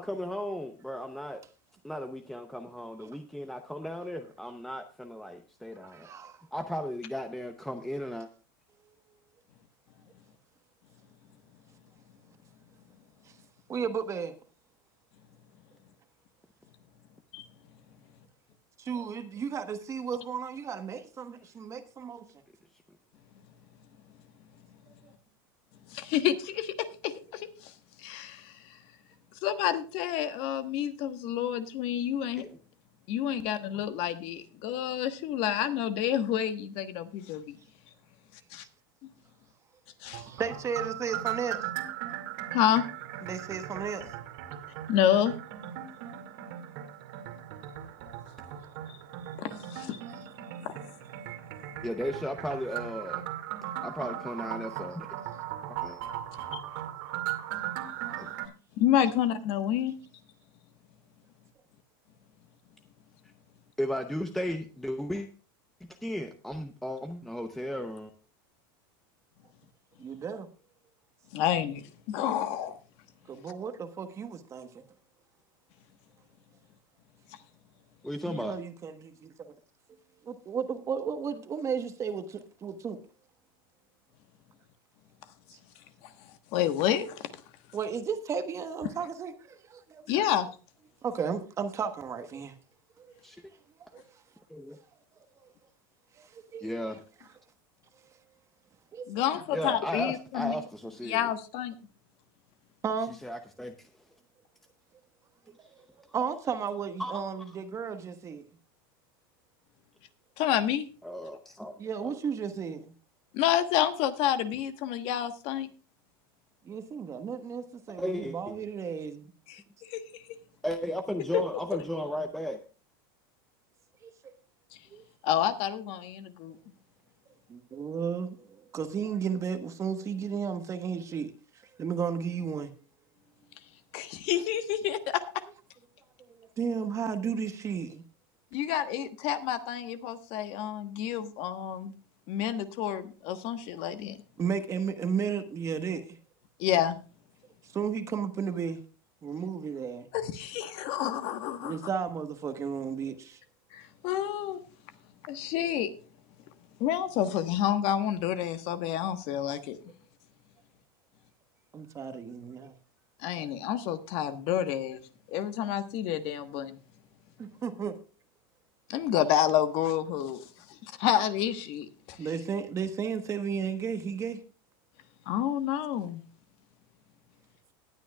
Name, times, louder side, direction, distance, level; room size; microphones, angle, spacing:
voice 1, 0.0-1.4 1.8-6.1 6.5-8.3 32.4-32.6 51.8-53.2 53.8-55.1 55.7-56.0 58.2-58.3 63.8-65.3 65.8-68.1 78.0-78.6 93.2-93.5 94.5-94.8 96.6-97.0 99.5-101.3 103.2-103.9 107.0-107.2 111.0-111.7 112.0-112.2 118.0-118.6 120.6-122.6, equal, ahead, 0.8 m, -35 dB
voice 2, 5.8-6.4 13.7-14.3 18.8-22.3 25.0-25.1 40.2-41.7 43.2-44.1 70.0-70.5 73.3-74.8 78.2-79.5 80.2-83.0 87.7-90.1 91.0-92.6 93.0-93.1 93.9-94.0 96.2-96.7 98.9-99.1 102.8-103.1 106.1-108.5 111.8-112.8 116.6-119.3 124.0-124.3 124.9-125.1 127.5-131.3 131.8-132.7 136.3-138.0 144.4-146.2 147.6-148.8 149.2-150.1 151.6-153.4 161.7-162.7 163.3-163.5 167.4-168.0 172.2-174.4, right 6 dB, 25° right, 1.2 m, -34 dB
voice 3, 25.9-27.7 28.0-28.8 29.4-32.5 33.1-37.6 38.5-38.6 40.0-40.2 42.5-42.9 44.9-45.4 49.4-50.0 50.6-50.8 58.8-59.9 71.3-72.7 86.5-87.3 90.1-90.5 99.1-100.6 101.0-101.7 110.4-110.9 113.3-115.7 119.5-120.2 121.3-121.4 125.2-126.6 133.9-135.2 138.5-141.9 142.3-144.2 146.6-147.0 150.1-151.8 153.7-154.6 155.3-155.9 156.8-159.8 163.2-165.0 165.3-166.8 168.9-172.2 175.3-176.2, left 10 dB, 50° left, 1.3 m, -29 dB
sound 1, 40.1-58.5, right 12 dB, 70° right, 2.2 m, -38 dB
19.0 x 9.0 x 2.3 m
supercardioid pair, 135°, 12 cm